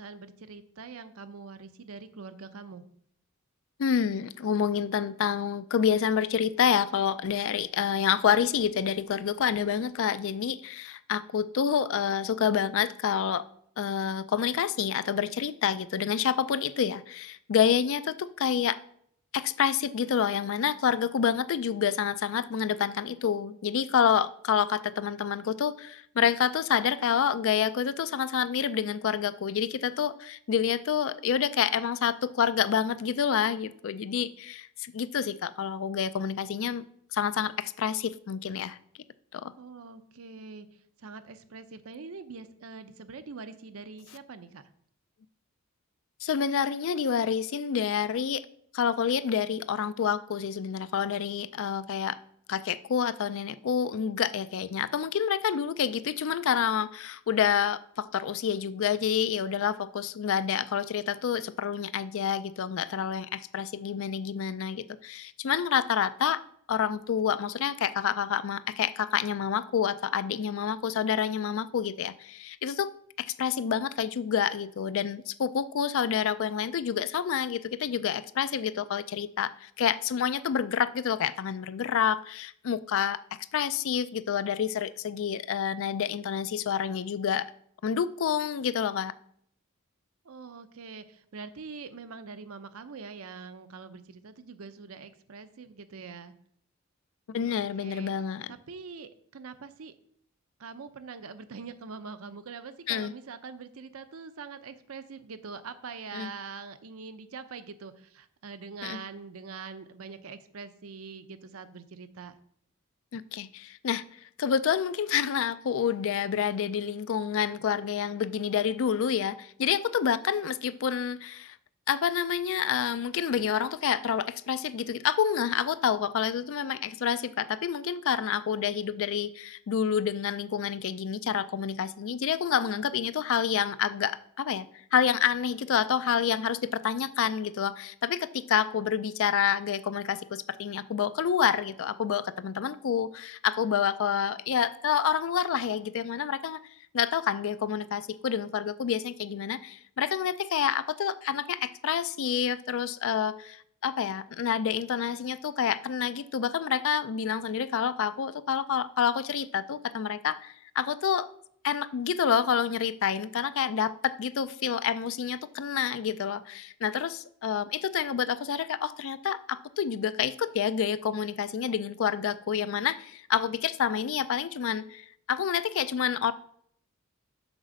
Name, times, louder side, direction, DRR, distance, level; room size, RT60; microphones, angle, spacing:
voice 1, 0.0-2.8 39.6-40.7 41.0-44.6 90.2-96.3 97.4-98.1 98.5-99.9 100.6-112.3, right 5 dB, 75° right, 11 dB, 0.6 m, -43 dB
voice 2, 3.8-13.5 13.8-18.8 19.3-36.8 37.1-38.8 39.3-39.5 46.2-48.4 48.7-52.2 52.5-66.4 66.7-72.9 73.2-83.2 83.5-87.5 87.8-89.1 97.3-98.5 102.9-103.1 106.1-106.3 108.8-109.0 113.1-114.0 114.4-121.6 121.9-134.7 134.9-146.6 146.9-161.3 161.6-176.3, left 8 dB, 65° left, 16 dB, 0.4 m, -28 dB
6.2 x 5.0 x 6.3 m, 0.66 s
head